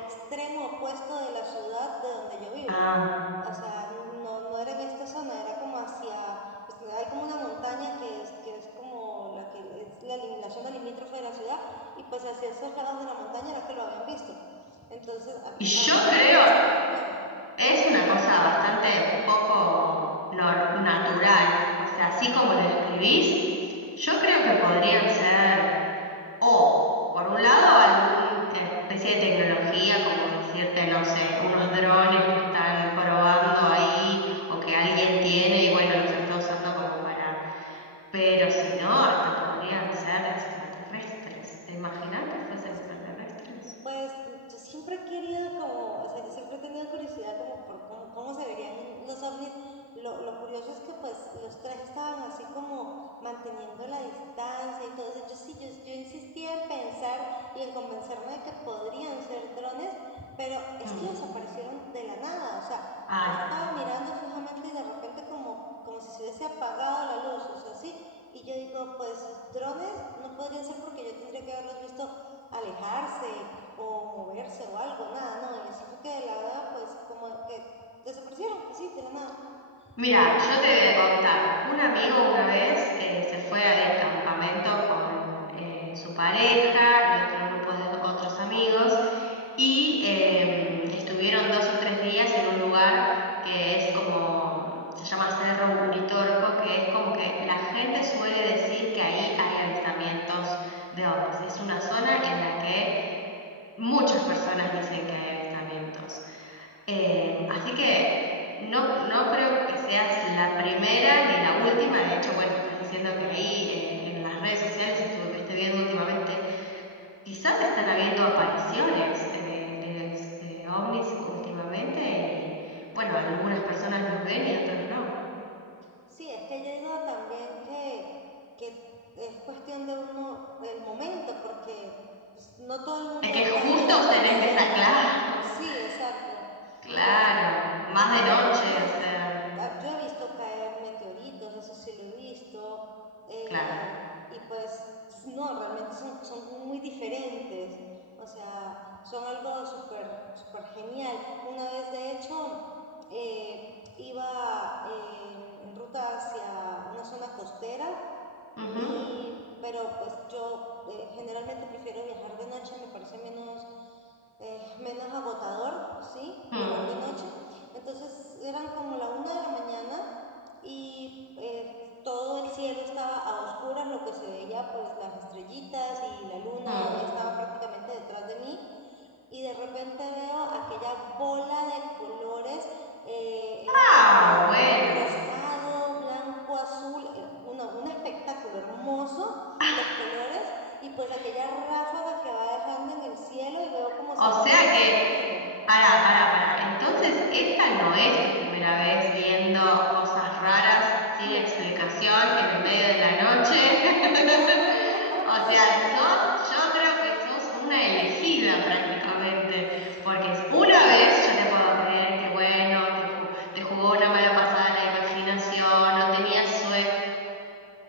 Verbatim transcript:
extremo opuesto de la ciudad de donde yo vivo. Ah, O sea, no, no era en esta zona, era como hacia, pues, hay como una montaña que es, que es como la que es la, lim- la zona limítrofe de la ciudad, y pues hacia esos lados de la montaña era que lo habían visto. Entonces, y a- yo había creo, visto, bueno, es una cosa bastante poco lo natural, o sea, así como lo describís, yo creo que podrían ser, o por un lado, alguna especie de tecnología, como decirte, no sé, unos drones que están probando ahí, o que alguien tiene y bueno, los está usando como para. Pero si no, hasta podrían ser extraterrestres. ¿Te imaginas que fuesen extraterrestres? pues yo siempre he querido como, o sea, yo siempre he tenido curiosidad como por cómo, cómo se verían los ovnis. Lo, lo curioso es que pues los tres estaban así como manteniendo la distancia y todo eso. Yo sí, yo, yo insistía en pensar y en convencerme de que podrían ser drones, pero es que Mm. desaparecieron de la nada. O sea, yo Ay, estaba mirando fijamente y de repente como, como si se hubiese apagado la luz, o sea, así. Y yo digo, pues drones no podrían ser porque yo tendría que haberlos visto alejarse o moverse o algo, nada, no, y así fue que de la nada, pues como que desaparecieron, así, de la nada. mira, yo te voy a contar. Un amigo una vez eh, se fue al campamento con eh, su pareja y otro grupo de otros amigos y em, estuvieron dos o tres días en un lugar que es como, se llama Cerro Uritorco, que es como que la gente suele decir que ahí hay avistamientos de ovnis. Es una zona en la que muchas personas dicen que hay avistamientos. Eh, así que no, no creo que seas la primera ni la última. De hecho, bueno, estás diciendo que ahí eh, en las redes sociales estuve, estoy viendo últimamente, quizás están habiendo apariciones de, de, de ovnis últimamente y bueno, algunas personas los ven y otros no. Sí, es que yo digo también que, que es cuestión de uno, del momento, porque pues, no todo el Es mundo que está en justo esa tenés que estar posición. claro. Sí, exacto. Este, Claro, más de pero noche, o pues sea, ah, yo he visto caer meteoritos, eso sí lo he visto, claro. eh, y pues no, realmente son, son muy diferentes, o sea, son algo súper, súper genial. Una vez, de hecho, eh, iba eh, en ruta hacia una zona costera, Ujú. y, pero pues yo eh, generalmente prefiero viajar de noche, me parece menos eh, menos agotador, ¿sí? Viajar de Mm. noche. Entonces eran como la una de la mañana y eh, todo el cielo estaba a oscuras, lo que se veía pues las estrellitas y la luna Mm. estaba prácticamente detrás de mí, y de repente veo aquella bola de colores, eh, era Ah, como bueno. rosado, blanco, azul, era una- un espectáculo hermoso, los colores, y pues aquella ráfaga que va dejando en el cielo y veo como se O va sea que, extinguiendo. para, para, para. Entonces, esta no es tu primera vez viendo cosas raras sin explicación en el medio de la noche. O sea, sos, yo creo que sos una elegida prácticamente. Porque es una vez yo te puedo creer que, bueno, te, ju- te jugó una mala pasada la imaginación, no tenías sueño.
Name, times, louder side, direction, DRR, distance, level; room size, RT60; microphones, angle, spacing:
voice 1, 0.0-2.8 3.4-6.4 6.7-11.6 12.0-14.3 14.9-17.2 28.4-28.5 41.9-42.1 42.7-42.8 43.8-52.9 53.2-59.9 60.4-62.8 63.2-65.6 65.8-68.0 68.3-72.1 72.5-73.5 73.8-77.6 78.0-79.3 126.1-128.0 128.6-128.7 129.2-131.9 132.4-135.0 135.4-136.4 137.0-137.5 138.0-139.0 139.6-142.8 143.3-144.0 144.3-144.8 145.1-147.7 148.2-148.8 149.0-150.2 150.5-152.6 153.1-153.6 154.0-158.0 158.8-159.3 159.6-160.6 160.9-163.6 164.4-170.1 170.6-171.1 171.4-171.7 172.0-178.6 178.9-184.5 184.8-189.3 189.7-194.7 195.1-195.4 201.2-201.5 202.6-202.7 204.2-206.3 209.8-210.1, equal, 15° right, 2 dB, 3.1 m, -36 dB
voice 2, 2.7-3.1 15.6-16.5 17.6-23.3 24.0-25.7 26.4-26.7 27.1-37.8 38.1-40.3 40.6-41.4 41.7-43.6 60.8-61.0 63.1-63.4 80.0-93.2 93.4-103.1 103.8-108.1 108.6-116.8 117.3-120.1 120.4-122.5 122.9-125.1 133.3-135.4 135.7-136.0 136.8-139.4 143.5-143.8 158.6-158.9 166.5-166.8 176.7-176.9 183.7-185.1 189.6-189.9 194.2-195.0 195.7-200.8 201.2-216.8, left 1 dB, 30° left, -1 dB, 7.5 m, -24 dB
29.0 x 22.0 x 8.2 m, 2.5 s
wide cardioid pair, 45°, 45 cm